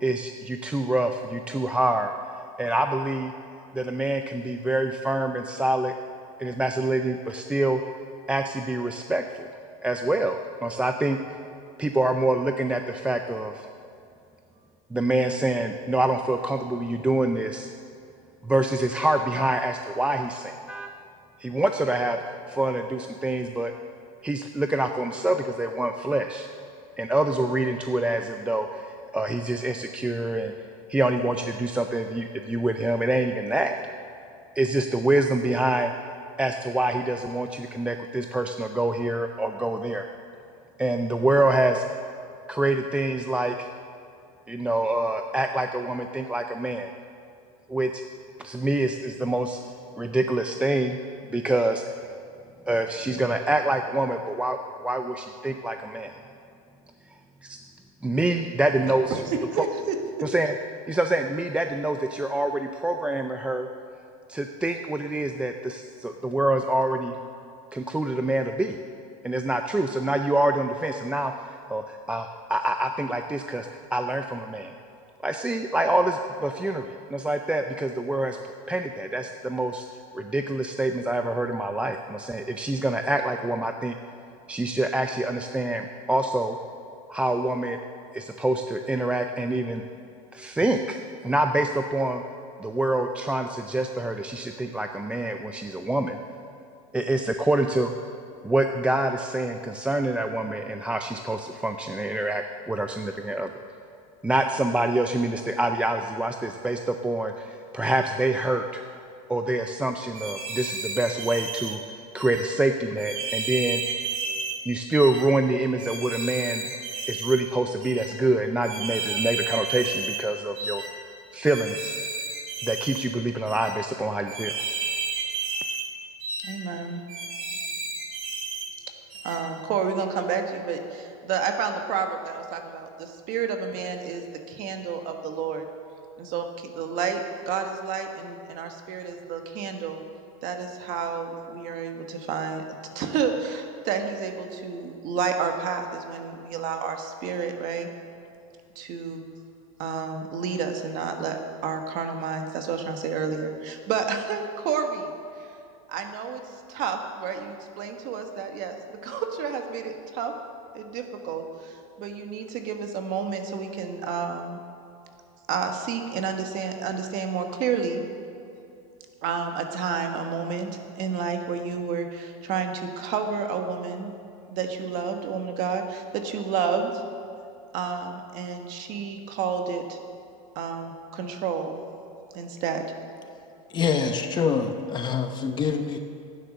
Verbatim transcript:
it's you too rough, you too hard. And I believe that a man can be very firm and solid in his masculinity, but still actually be respectful as well. So I think people are more looking at the fact of the man saying, no, I don't feel comfortable with you doing this, versus his heart behind as to why he's saying it. He wants her to have fun and do some things, but he's looking out for himself because they want flesh. And others will read into it as if though uh, he's just insecure and he only wants you to do something if you if you with him. It ain't even that. It's just the wisdom behind as to why he doesn't want you to connect with this person or go here or go there. And the world has created things like, you know, uh, act like a woman, think like a man, which to me is, is the most ridiculous thing, because uh, she's gonna act like a woman, but why, why would she think like a man? Me, that denotes, the pro- you know what I'm saying? You know what I'm saying? Me, that denotes that you're already programming her to think what it is that this, the world has already concluded a man to be. And it's not true. So now you're already on the fence. And now uh, uh, I, I think like this because I learned from a man. Like, see, like all this buffoonery, and it's like that because the world has painted that. That's the most ridiculous statements I ever heard in my life. You know what I'm saying? If she's going to act like a woman, I think she should actually understand also how a woman is supposed to interact and even think, not based upon the world trying to suggest to her that she should think like a man when she's a woman. It's according to what God is saying concerning that woman and how she's supposed to function and interact with her significant other. Not somebody else humanistic ideology, watch this, based upon perhaps they hurt or their assumption of this is the best way to create a safety net, and then you still ruin the image of what a man is really supposed to be that's good, and now you made the negative connotation because of your feelings that keeps you believing a lie based upon how you feel. Amen. Um, Corey, we're gonna come back to you, but the, I found the proverb that I was talking about. The spirit of a man is the candle of the Lord. And so the light, God is light, and, and our spirit is the candle. That is how we are able to find that he's able to light our path, is when we allow our spirit, right, to um, lead us and not let our carnal minds, that's what I was trying to say earlier. But Corby, I know it's tough, right? You explained to us that, yes, the culture has made it tough and difficult, but you need to give us a moment so we can um, uh, seek and understand understand more clearly um, a time, a moment in life where you were trying to cover a woman that you loved, a woman of God, that you loved, um, and she called it um, control instead. Yeah, sure. Uh, forgive me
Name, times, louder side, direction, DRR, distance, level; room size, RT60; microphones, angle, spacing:
voice 1, 0.0-2.1 2.6-3.3 3.7-5.9 6.4-7.8 8.3-9.5 9.8-11.2 11.8-13.7 14.9-17.7 18.4-20.9 21.4-22.2 22.5-23.7 24.2-26.5 27.0-30.5 30.9-33.8 34.6-35.9 36.4-40.0 40.8-41.8 42.5-43.7 44.5-46.9 47.7-48.0 48.4-49.6 49.9-51.0 51.3-51.8 52.7-56.2 57.4-57.6 58.0-59.2 60.2-60.6 60.9-63.7 64.3-67.2 67.7-68.8 69.2-74.7 75.2-78.4 78.7-79.9 80.1-84.0 84.5-86.6 87.1-87.8 88.1-89.8 90.3-92.2 92.6-96.2 96.9-97.9 98.4-103.5 104.2-108.8 109.3-111.8 112.1-113.8 114.7-116.7 117.1-120.8 121.3-121.9 122.6-124.6, right 2 dB, 5° right, 5 dB, 0.4 m, -26 dB
voice 2, 59.5-59.9 126.4-127.0 129.2-135.7 136.2-140.0 140.4-142.6 142.9-147.9 148.7-149.2 149.8-155.1 155.4-155.5 155.9-160.3 160.7-164.6 165.5-168.0 169.2-174.1 174.5-177.0 177.7-180.0 180.5-181.8 182.3-182.8, right 6 dB, 50° right, 6 dB, 1.4 m, -30 dB
sound 1, 110.1-111.7 112.2-112.4 113.0-114.6 114.9-115.3 115.8-117.4 117.8-118.1 118.6-120.2 120.6-120.9 121.4-123.0 123.5-123.7 124.3-125.9 126.2-126.6 127.1-128.7 129.1-129.4, right 4 dB, 65° right, 3.3 m, -31 dB
voice 3, 183.7-186.0, left 6 dB, 25° left, 7 dB, 0.9 m, -25 dB
11.5 x 9.4 x 6.4 m, 2.6 s
supercardioid pair, 125°, 18 cm